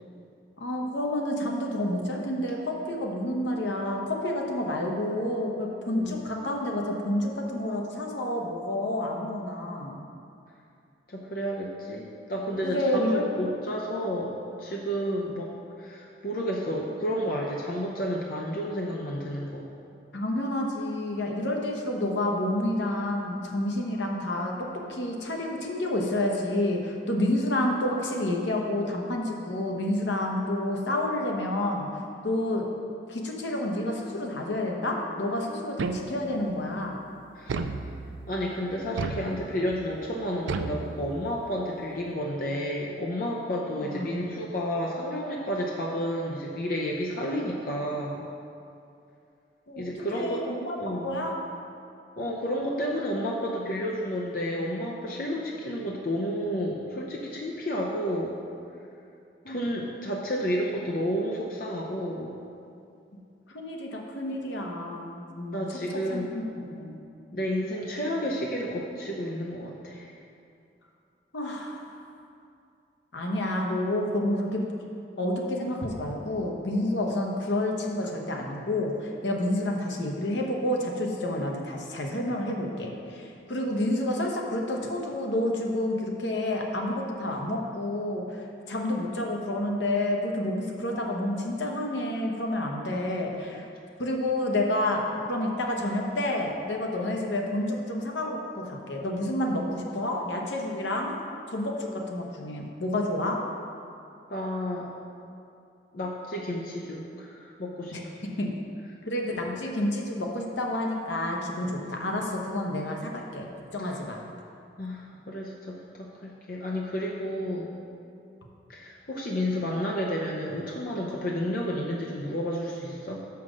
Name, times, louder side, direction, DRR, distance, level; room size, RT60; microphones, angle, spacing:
voice 1, 0.6-10.0 12.6-13.5 20.1-31.9 32.2-32.6 33.1-37.0 43.8-44.4 49.7-49.9 50.1-50.8 51.0-51.4 59.4-59.6 63.5-65.8 66.1-67.0 71.3-72.0 73.1-74.6 75.2-93.7 94.0-95.0 95.3-101.1 101.5-103.4 107.9-108.5 109.0-113.5 113.7-114.2, left 1 dB, 75° left, 0 dB, 1.0 m, -29 dB
voice 2, 11.1-14.3 14.6-15.5 15.8-19.7 37.3-37.6 38.3-48.2 49.8-50.4 50.8-51.3 52.2-58.4 59.5-62.4 65.5-66.3 67.3-70.1 104.3-104.9 105.9-107.9 109.4-109.5 113.8-114.0 114.8-117.8 118.7-123.2, equal, 50° left, -2 dB, 0.6 m, -31 dB
sound 1, 35.8-36.5 37.5-38.3 39.0-39.8 40.5-41.5, right 4 dB, 85° right, 0.4 m, -33 dB
6.1 x 5.7 x 6.4 m, 2.5 s
head